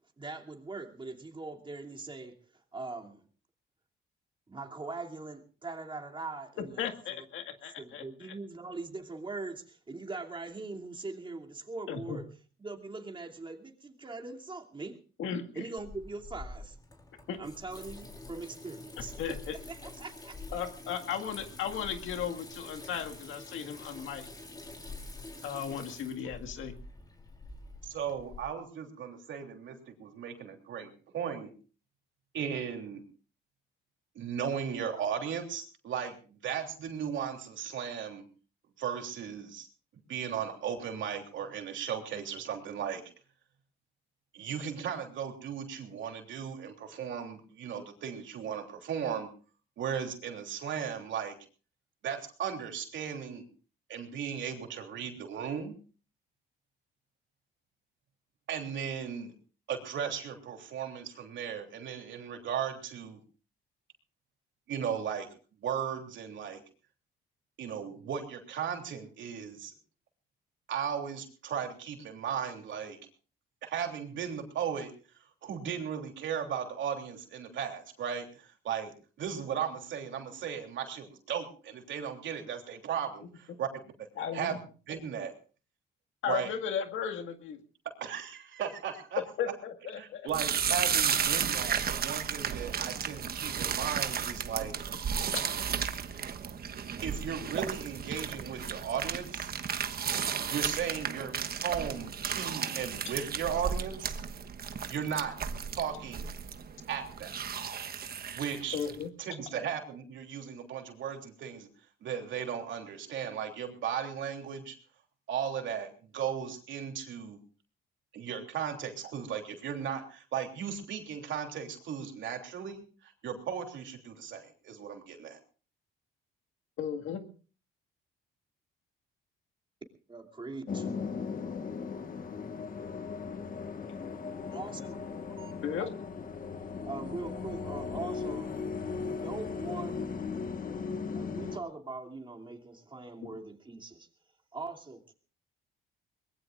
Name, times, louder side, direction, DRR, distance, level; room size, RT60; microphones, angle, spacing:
voice 1, 0.2-3.2 4.5-7.2 7.8-12.3 12.6-15.0 15.5-16.8 17.4-20.5 130.1-130.9 134.5-135.0 135.4-135.6 136.9-138.5 139.0-140.0 141.1-144.1 144.5-145.1, right 3 dB, 25° right, 2 dB, 2.9 m, -42 dB
voice 2, 6.8-8.0 11.9-12.2 15.2-15.6 17.3-17.4 19.2-19.6 20.5-24.3 25.4-26.7 84.2-84.6 86.2-87.6 89.4-90.3 95.3-95.4 108.7-109.1 126.8-127.2 135.6-135.9, left 8 dB, 80° left, 5 dB, 2.0 m, -35 dB
Water tap faucet / Sink (filling or washing), 15.8-28.4, left 2 dB, 20° left, 3.8 m, -47 dB
voice 3, 27.8-31.5 32.3-33.0 34.1-36.2 36.4-38.2 38.8-39.7 40.1-43.0 44.3-49.3 49.8-51.3 52.0-53.4 53.9-55.7 58.5-59.3 59.7-63.2 64.7-65.3 65.6-66.6 67.6-69.7 70.7-73.0 73.6-74.9 75.4-83.9 84.3-84.5 84.9-85.3 86.3-86.5 88.0-89.2 90.0-94.7 97.0-99.5 100.5-104.1 104.9-105.3 105.7-106.3 106.9-107.4 108.3-108.8 109.2-111.7 112.0-114.7 115.3-117.4 118.1-125.4, right 8 dB, 70° right, 3 dB, 3.3 m, -36 dB
sound 1, 90.3-109.0, right 7 dB, 50° right, 1.2 m, -34 dB
sound 2, 130.7-141.6, left 5 dB, 45° left, 1.5 m, -37 dB
23.0 x 20.5 x 2.5 m, 0.38 s
cardioid pair, 90°, 20 cm